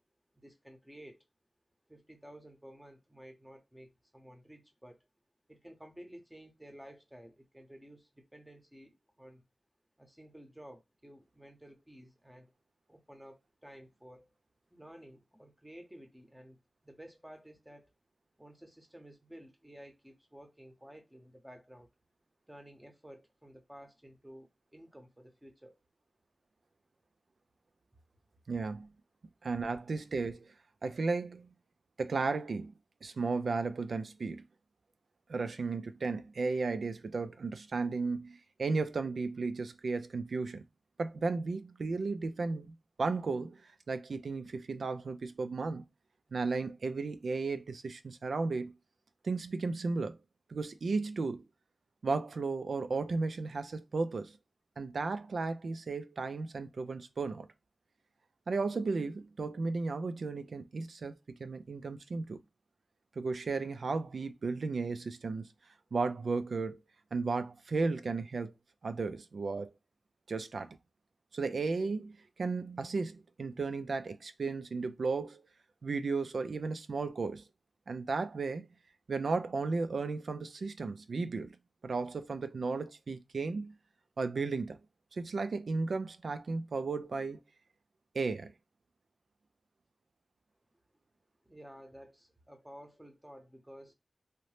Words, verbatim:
This can create fifty thousand per month might not make someone rich, but it can completely change their lifestyle. It can reduce dependency on a single job, give mental peace, and open up time for learning or creativity. And the best part is that once the system is built, A I keeps working quietly in the background, turning effort from the past into income for the future. Yeah. And at this stage, I feel like the clarity is more valuable than speed. Rushing into ten A I ideas without understanding any of them deeply just creates confusion. But when we clearly define one goal, like eating fifty thousand rupees per month, and align every A I decisions around it, things become similar because each tool, workflow, or automation has a purpose, and that clarity saves times and prevents burnout. And I also believe documenting our journey can itself become an income stream too, because sharing how we building A I systems, what worked and what failed can help others who are just starting. So the A I can assist in turning that experience into blogs, videos, or even a small course. And that way, we're not only earning from the systems we build, but also from the knowledge we gain while building them. So it's like an income stacking powered by A I. Yeah, that's a powerful thought because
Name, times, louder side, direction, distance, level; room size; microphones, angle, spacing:
voice 1, 0.3-1.2 1.9-5.0 5.5-9.4 10.0-12.5 12.9-14.3 14.7-16.6 16.8-17.9 18.4-21.9 22.5-25.8 91.4-93.9, equal, 10° right, 0.7 m, -53 dB
voice 2, 28.5-28.9 29.4-30.5 30.8-31.5 32.0-32.7 33.0-34.4 35.3-40.6 41.0-43.6 43.9-45.8 46.3-48.7 49.2-50.2 50.5-51.4 52.0-54.4 54.8-57.5 58.5-61.1 61.4-62.4 63.2-65.5 65.9-66.8 67.1-68.5 68.8-69.7 70.3-70.8 71.3-75.4 75.8-77.4 77.9-78.7 79.1-81.6 81.8-83.7 84.2-84.8 85.1-87.4 88.1-88.5, right 4 dB, 80° right, 0.3 m, -34 dB
2.7 x 2.0 x 3.1 m
wide cardioid pair, 90°, 0 cm